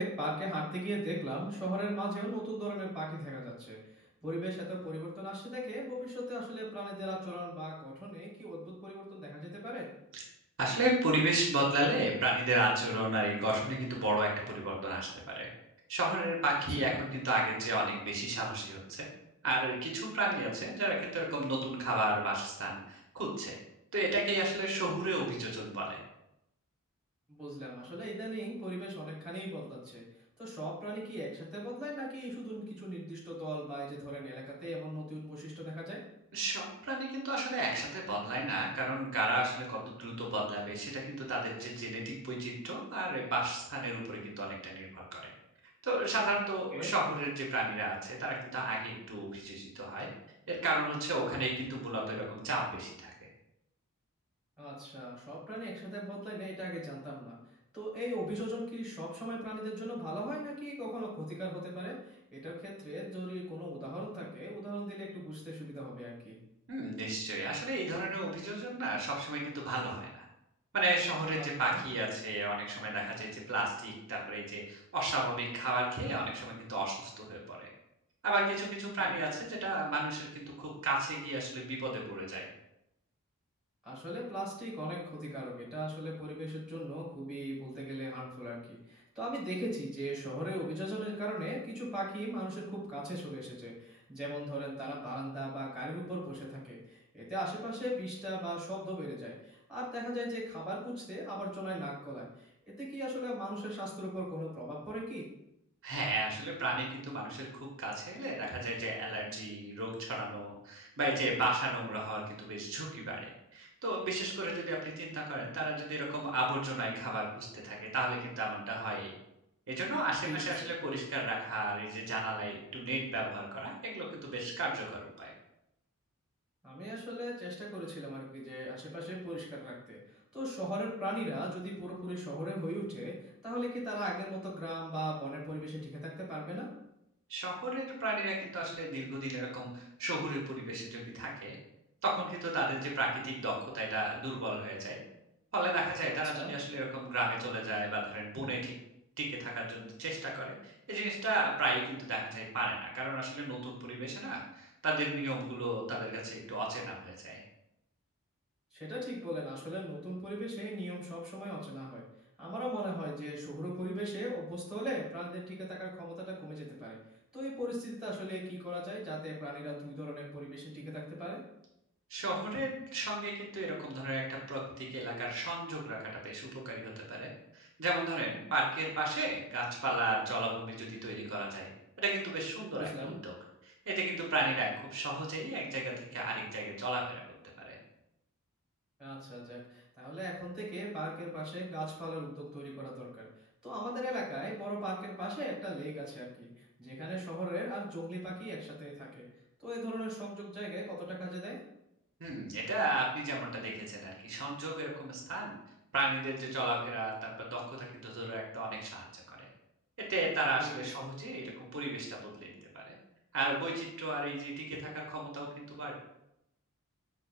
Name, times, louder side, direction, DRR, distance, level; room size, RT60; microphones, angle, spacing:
voice 1, 0.0-9.9 16.8-17.0 27.3-30.0 30.4-36.0 46.7-46.9 54.6-57.4 57.7-66.4 71.3-71.8 79.0-79.2 83.8-105.3 120.2-120.7 126.6-136.7 146.1-146.5 158.7-162.0 162.4-167.0 167.3-171.4 182.8-183.2 189.0-199.3 199.6-201.6 210.6-211.1, equal, 5° right, -6 dB, 1.1 m, -39 dB
voice 2, 10.6-15.1 15.4-15.5 15.9-19.1 19.4-23.6 23.9-26.0 36.3-45.3 45.8-50.1 50.5-53.1 66.7-70.3 70.7-77.7 78.2-82.5 105.8-119.1 119.7-125.3 137.3-141.6 142.0-145.0 145.5-148.7 149.2-157.4 172.1-181.7 182.0-183.3 183.6-187.2 187.6-187.8 202.2-205.5 205.9-209.5 210.1-212.9 213.3-215.9, right 2 dB, 60° right, -1 dB, 0.6 m, -34 dB
5.4 x 2.2 x 2.2 m, 0.82 s
head